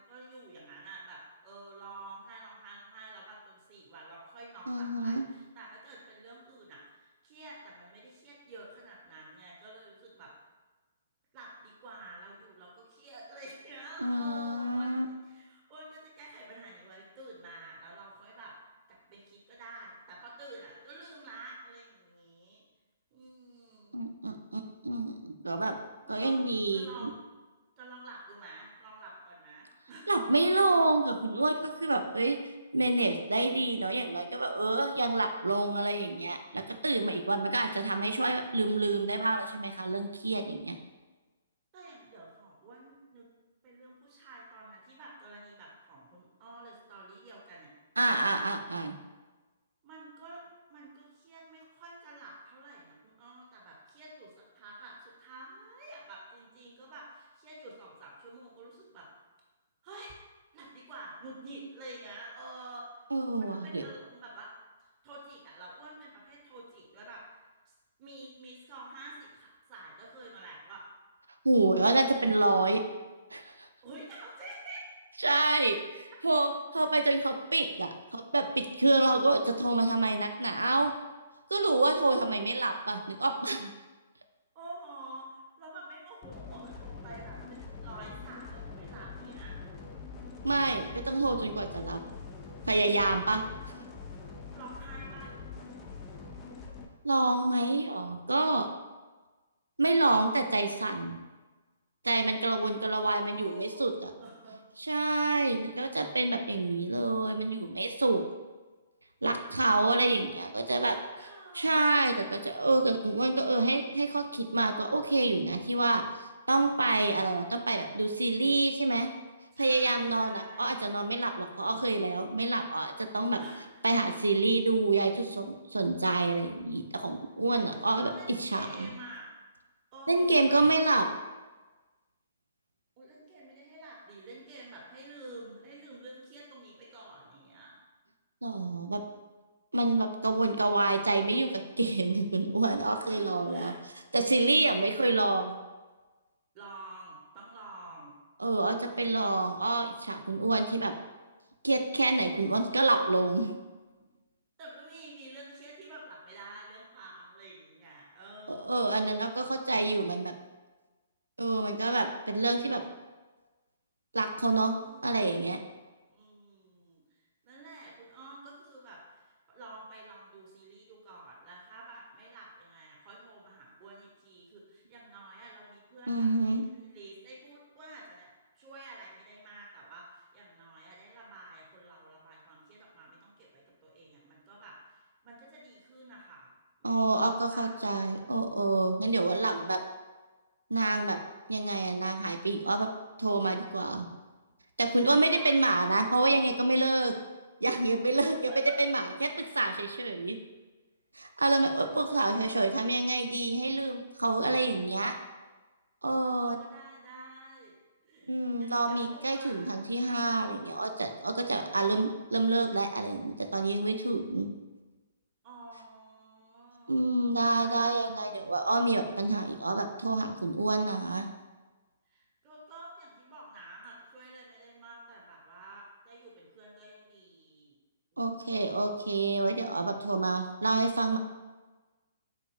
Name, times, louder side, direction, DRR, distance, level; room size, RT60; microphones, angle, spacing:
voice 1, 0.0-10.3 11.3-18.5 18.9-22.6 23.1-24.0 26.1-26.4 26.7-27.1 27.8-30.1 41.7-43.3 43.6-47.7 49.8-50.4 50.7-59.1 59.8-60.2 60.5-64.5 64.8-67.2 68.0-70.8 73.8-74.9 84.5-89.5 94.5-95.3 102.4-103.8 104.2-104.6 105.2-105.5 110.7-111.9 119.5-120.7 123.4-123.8 127.5-129.3 129.9-131.2 133.0-137.8 143.0-143.8 146.5-148.1 148.6-149.4 154.6-159.1 164.8-165.2 166.1-178.3 178.6-186.5 186.8-188.3 195.0-195.6 198.5-198.8 202.1-202.8 206.2-207.8 208.0-208.3 208.6-210.1 215.4-216.9 217.6-218.3 222.1-227.7 228.1-228.8, right 2 dB, 30° right, -3 dB, 0.8 m, -49 dB
voice 2, 4.7-5.3 14.0-15.1 23.9-25.8 26.1-27.1 30.1-32.4 32.7-40.8 48.0-49.0 63.1-63.8 71.4-72.8 73.3-73.7 75.2-80.9 81.5-83.7 90.4-92.0 92.7-93.4 97.0-98.7 99.8-101.2 102.0-104.1 104.8-108.2 109.2-110.9 111.5-116.0 116.5-119.1 119.6-123.4 123.8-128.9 130.1-131.1 138.4-139.0 139.7-141.5 141.8-143.7 144.1-145.6 148.4-150.9 151.6-153.5 158.5-160.3 161.4-162.8 164.1-164.7 165.0-165.6 176.1-176.6 186.8-189.8 190.7-191.2 191.5-192.9 193.2-194.1 194.8-197.1 197.6-198.4 198.8-200.4 201.2-205.2 206.0-206.6 208.3-214.5 216.9-221.3 228.2-231.2, right 2 dB, 85° right, 6 dB, 0.3 m, -28 dB
sound 1, 86.2-96.8, left 4 dB, 25° left, 0.4 m, -44 dB
4.0 x 2.6 x 3.1 m, 1.2 s
figure-of-eight pair, 125°, 0 cm